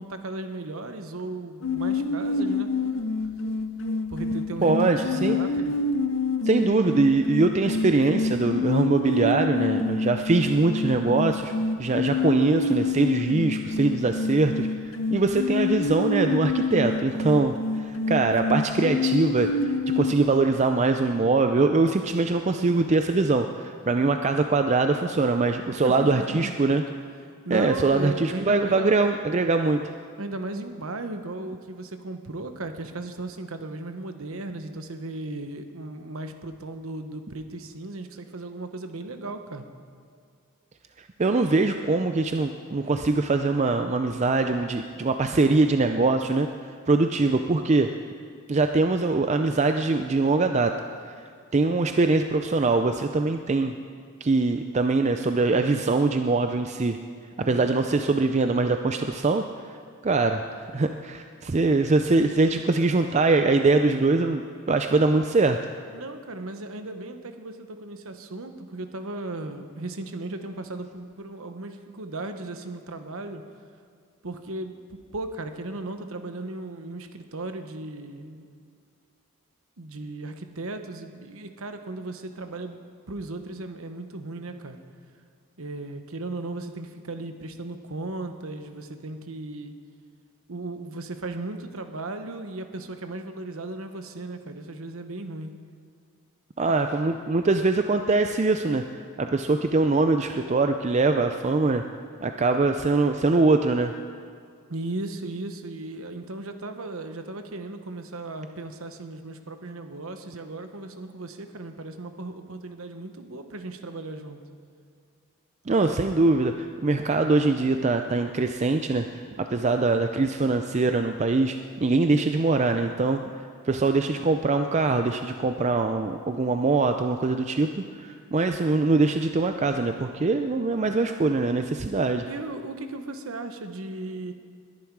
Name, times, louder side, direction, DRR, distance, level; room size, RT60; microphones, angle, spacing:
voice 1, 0.0-2.8 4.1-5.8 25.8-26.5 27.4-28.9 30.2-39.6 57.4-57.8 65.9-73.4 74.2-78.5 79.8-82.8 83.1-84.8 85.6-89.7 90.5-95.5 104.7-114.4 132.3-134.3, right 2 dB, 65° right, 7 dB, 1.1 m, -36 dB
sound 1, 1.6-20.1, left 3 dB, 60° left, 0.7 m, -27 dB
voice 2, 4.6-5.4 6.5-11.5 11.8-14.7 15.1-19.5 20.0-26.8 27.5-29.8 41.2-46.5 46.9-47.9 48.5-50.7 51.5-53.7 54.2-57.0 57.4-59.4 60.0-60.4 60.7-64.4 64.7-65.6 96.6-98.8 99.2-101.8 102.2-103.9 115.7-123.2 123.7-132.3, right 3 dB, 30° right, 6 dB, 0.4 m, -23 dB
20.5 x 11.0 x 4.7 m, 2.2 s
head